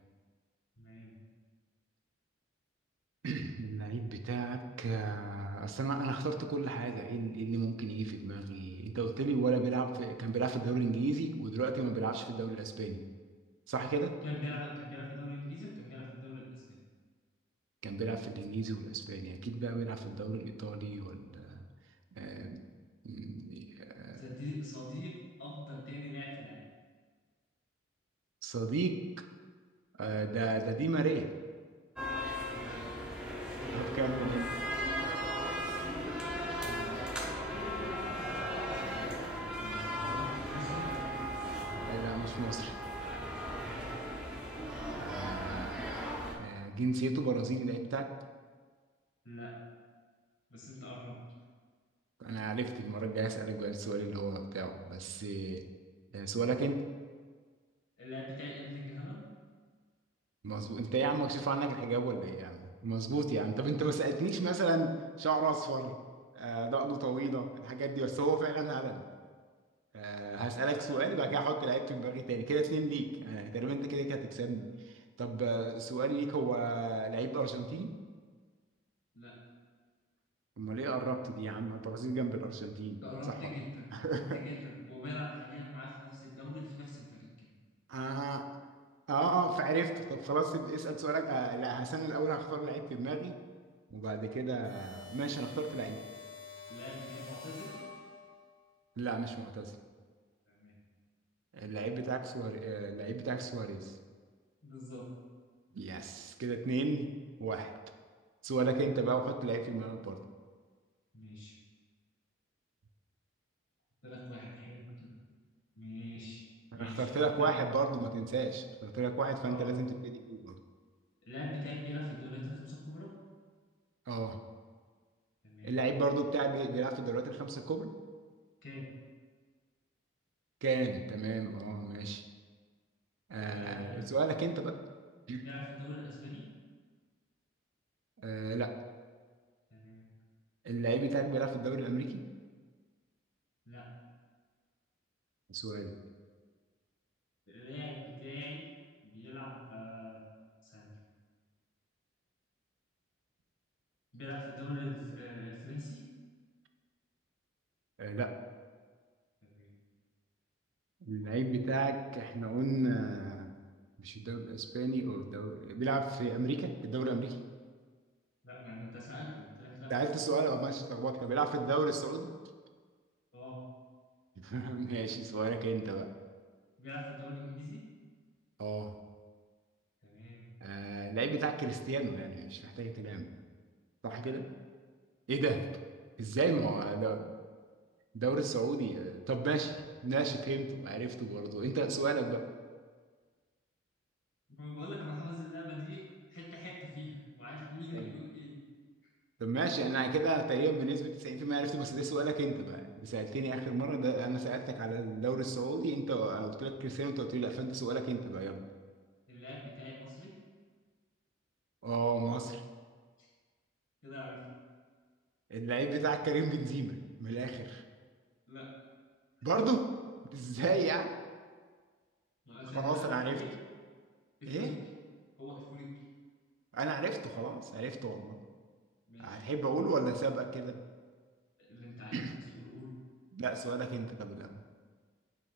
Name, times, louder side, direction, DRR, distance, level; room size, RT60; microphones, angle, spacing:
voice 1, 0.8-1.1 14.2-16.8 24.2-26.6 32.6-32.8 36.6-37.1 37.4-38.4 38.7-40.9 43.6-43.9 49.2-49.5 50.5-51.2 58.0-59.2 70.6-71.0 79.1-79.3 83.0-87.5 96.7-97.7 100.5-100.8 104.6-105.1 111.1-111.5 114.0-115.1 115.7-116.5 116.7-117.5 119.4-119.7 121.2-123.1 125.4-125.8 128.6-128.9 133.4-134.1 135.4-136.4 139.7-140.0 143.7-143.8 147.5-148.7 149.0-150.2 150.6-150.9 154.1-156.0 159.4-159.7 168.4-169.9 173.3-173.6 176.8-177.8 180.0-180.5 184.1-184.3 194.6-196.0 196.3-198.5 209.3-210.3 213.2-213.3 214.0-214.4 218.5-218.7 222.4-223.5 224.4-224.7 225.4-225.9 229.1-229.4 231.6-232.9, left 1 dB, 75° left, -3 dB, 1.7 m, -44 dB
voice 2, 3.2-13.0 13.7-14.1 17.8-21.6 22.2-22.7 23.0-24.2 28.4-29.0 30.0-31.3 33.7-34.5 41.9-42.7 45.0-46.0 46.4-48.1 52.2-55.7 56.1-56.8 60.4-64.9 65.2-66.0 66.3-69.0 69.9-74.7 75.2-77.9 80.6-83.0 83.9-84.4 87.9-88.4 89.1-93.3 93.9-96.0 99.0-99.7 101.5-103.9 105.7-107.1 107.4-107.7 108.4-110.2 116.8-120.6 124.1-124.4 125.6-128.0 130.6-132.2 133.3-134.7 135.3-135.4 138.2-138.7 140.6-142.3 145.5-145.9 158.0-158.4 161.0-163.5 164.0-167.4 169.9-172.3 174.4-176.1 178.6-178.9 180.6-183.3 184.0-184.5 185.3-185.7 186.2-187.3 188.1-192.4 197.9-198.1 199.4-208.6 211.8-212.6 215.5-217.8 219.4-219.9 220.3-221.1 222.7-223.4 224.5-224.7 226.7-228.4 229.2-230.8 232.1-232.3 233.3-234.5, right 4 dB, 85° right, 7 dB, 0.5 m, -34 dB
sound 1, 32.0-46.3, equal, 5° right, 0.6 m, -37 dB
sound 2, 94.6-98.5, left 5 dB, 50° left, 1.0 m, -48 dB
9.1 x 4.7 x 2.4 m, 1.6 s
head